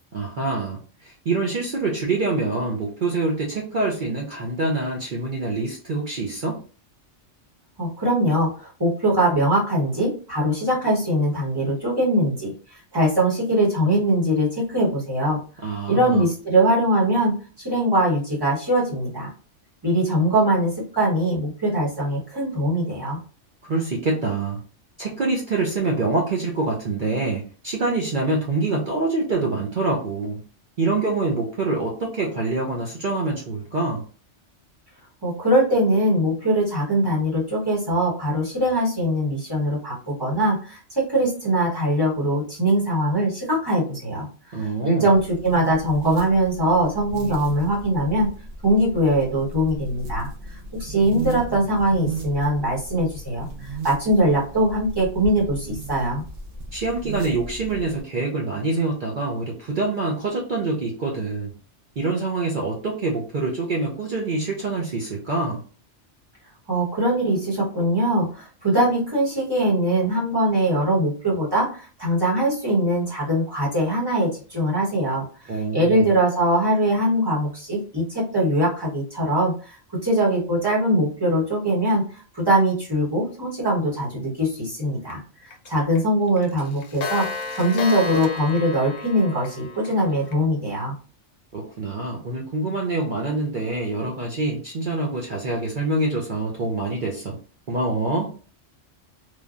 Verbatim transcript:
아하. 이런 실수를 줄이려면 목표 세울 때 체크할 수 있는 간단한 질문이나 리스트 혹시 있어? 어, 그럼요. 목표가 명확한지, 바로 시작할 수 있는 단계로 쪼갰는지, 달성 시기를 정했는지를 체크해 보세요. 이런 아, 리스트를 활용하면 실행과 유지가 쉬워집니다. 미리 점검하는 습관이 목표 달성에 큰 도움이 돼요. 그럴 수 있겠다. 체크리스트를 쓰면 명확해질 것 같은데, 시간이 지나면 동기가 떨어질 때도 많더라고. 이런 경우엔 목표를 어떻게 관리하거나 수정하면 좋을까? 어, 그럴 때는 목표를 작은 단위로 쪼개서 바로 실행할 수 있는 미션으로 바꾸거나 체크리스트나 달력으로 진행 상황을 시각화해 보세요. 어. 일정 주기마다 점검하면서 성공 경험을 확인하면 동기부여에도 도움이 됩니다. 혹시 힘들었던 상황이 있으면 말씀해 주세요. 맞춤 전략도 함께 고민해 볼 수 있어요. 시험 기간에 욕심을 내서 계획을 많이 세웠다가 오히려 부담만 커졌던 적이 있거든. 이런 상황에서 어떻게 목표를 쪼개면 꾸준히 실천할 수 있을까? 어, 그런 일이 있으셨군요. 부담이 큰 시기에는 한 번에 여러 목표보다 당장 할 수 있는 작은 과제 하나에 집중을 하세요. 예를 어, 들어서 하루에 한 과목씩 이 챕터 요약하기처럼 구체적이고 짧은 목표로 쪼개면 부담이 줄고 성취감도 자주 느낄 수 있습니다. 작은 성공을 반복해서 점진적으로 범위를 넓히는 것이 꾸준함에 도움이 돼요. 그렇구나. 오늘 궁금한 내용 많았는데 여러 가지 친절하고 자세하게 설명해줘서 도움 많이 됐어. 고마워.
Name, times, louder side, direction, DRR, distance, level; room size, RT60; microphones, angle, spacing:
voice 1, 0.1-6.6 15.6-16.2 23.6-24.6 25.0-30.4 30.8-34.0 44.5-45.1 56.7-61.5 62.0-65.6 75.5-76.1 91.5-97.4 97.7-98.3, right 3 dB, 55° right, -2 dB, 0.6 m, -25 dB
voice 2, 7.8-15.4 15.9-17.3 17.6-19.3 19.8-23.2 35.2-48.3 48.6-56.2 66.7-75.2 75.7-79.8 80.0-85.2 85.7-90.9, right 1 dB, 20° right, -5 dB, 1.0 m, -22 dB
sound 1, 45.2-58.0, right 3 dB, 85° right, 1.1 m, -35 dB
Clock, 85.1-85.2 85.5-85.7 86.0-86.1 86.4-90.4, left 3 dB, 70° left, 0.8 m, -32 dB
3.2 x 2.2 x 2.4 m, 0.38 s
omnidirectional pair, 1.2 m